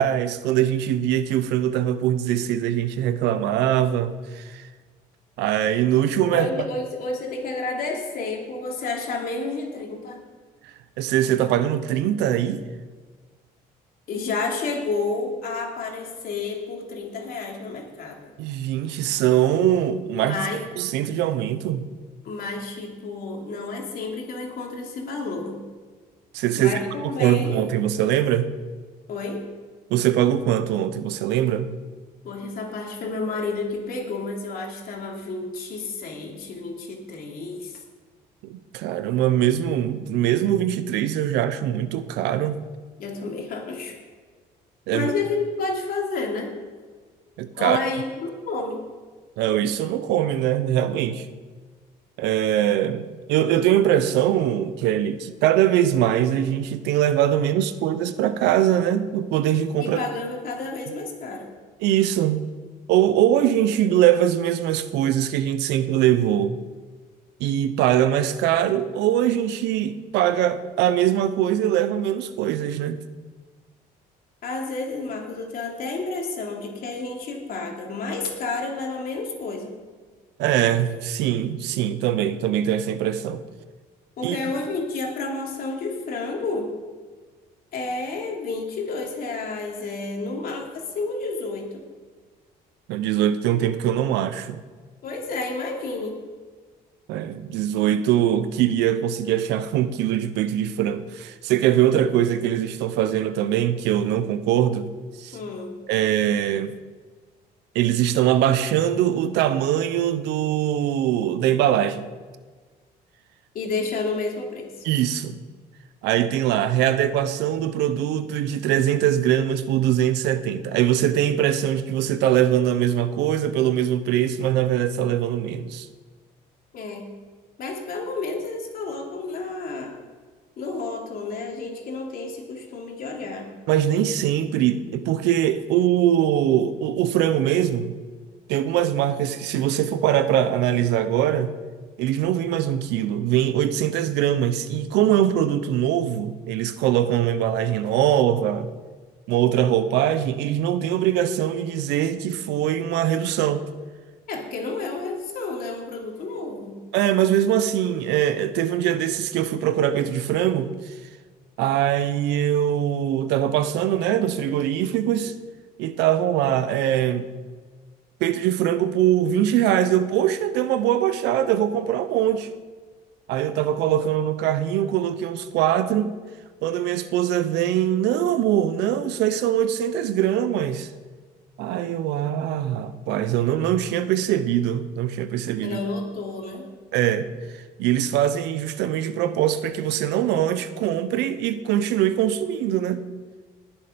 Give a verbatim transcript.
Mas quando a gente via que o frango tava por dezesseis, a gente reclamava. Aí no último Hoje, mercado. hoje, hoje você tem que agradecer por você achar menos de trinta. Você, você tá pagando trinta aí? Já chegou a aparecer por trinta reais no mercado. Gente, são mais de cem por Mas, cento de aumento. mas, tipo, não é sempre que eu encontro esse valor. Você, você, você Vai pagou por quanto ontem, mês. você lembra? Oi? Você pagou quanto ontem, você lembra? Poxa, essa parte foi meu marido que pegou, mas eu acho que tava vinte e sete, vinte e três. Caramba, mesmo, mesmo vinte e três eu já acho muito caro. Eu também acho. Mas É, a gente pode fazer, né? é Ou caro. aí não come. Não, isso não come, né? Realmente. É, eu, eu tenho a impressão, Kelly, que cada vez mais a gente tem levado menos coisas para casa, né? O poder de E compra. pagando cada vez mais caro. Isso. Ou, ou a gente leva as mesmas coisas que a gente sempre levou e paga mais caro, ou a gente paga a mesma coisa e leva menos coisas, né? Às vezes, Marcos, eu tenho até a impressão de que a gente paga mais caro e leva menos coisa. É, sim, sim, também, também tenho essa impressão. Porque E hoje em dia a promoção de frango é vinte e dois reais, é no máximo dezoito. no dezoito tem um tempo que eu não acho. Pois é, imagine. É, dezoito queria conseguir achar um quilo de peito de frango. Você quer ver outra coisa que eles estão fazendo também, que eu não concordo? Hum. É, eles estão abaixando o tamanho do, da embalagem. E deixando o mesmo preço. Isso. Aí tem lá, readequação do produto de trezentas gramas por duzentos e setenta. Aí você tem a impressão de que você está levando a mesma coisa pelo mesmo preço, mas na verdade está levando menos. É. Mas pelo menos eles colocam na, no rótulo, né? A gente que não tem esse costume de olhar. Mas nem sempre, porque o, o, o frango mesmo, tem algumas marcas que se você for parar para analisar agora, eles não vêm mais um quilo, vem oitocentas gramas. E como é um produto novo, eles colocam uma embalagem nova, uma outra roupagem, eles não têm obrigação de dizer que foi uma redução. É, porque não é uma redução, né? É um produto novo. É, mas mesmo assim, é, teve um dia desses que eu fui procurar peito de frango. Aí eu tava passando, né, nos frigoríficos e estavam lá, é, peito de frango por vinte reais. Eu, poxa, deu uma boa baixada, eu vou comprar um monte. Aí eu tava colocando no carrinho, coloquei uns quatro. Quando minha esposa vem, não, amor, não, isso aí são oitocentas gramas. Aí eu, ah, rapaz, eu não, não tinha percebido, não tinha Você percebido. não notou, né? É, e eles fazem justamente de propósito para que você não note, compre e continue consumindo, né?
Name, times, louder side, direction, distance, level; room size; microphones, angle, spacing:
voice 1, 0.0-4.7 5.4-6.5 11.0-12.6 18.4-20.4 20.8-21.9 26.3-26.8 27.2-28.6 29.9-31.8 38.4-42.6 44.9-45.1 47.4-47.8 49.4-51.3 52.2-60.0 61.8-62.5 62.9-66.6 67.4-73.0 80.4-83.4 84.2-84.4 92.9-94.6 97.1-104.9 105.2-105.4 105.9-106.7 107.7-112.1 114.8-115.4 116.0-125.9 133.7-138.0 138.5-141.6 142.0-148.7 149.3-153.6 156.9-160.9 161.6-165.3 165.8-167.3 168.2-172.5 173.3-176.2 176.6-180.9 181.6-185.8 186.9-187.3 187.8-193.1, right 11 dB, 90° right, 0.8 m, -22 dB
voice 2, 6.3-10.2 14.1-18.3 20.2-20.6 22.2-25.6 26.5-27.6 29.1-29.4 32.2-37.8 43.0-44.0 44.9-46.5 47.6-48.8 59.8-61.5 74.4-79.7 84.2-86.7 87.7-91.8 95.0-96.2 105.3-105.7 113.5-114.9 126.7-127.1 127.6-129.9 130.6-133.5 154.3-156.8 185.6-186.7, left 3 dB, 60° left, 3.0 m, -30 dB
19.5 x 7.4 x 5.2 m
cardioid pair, 110°, 17 cm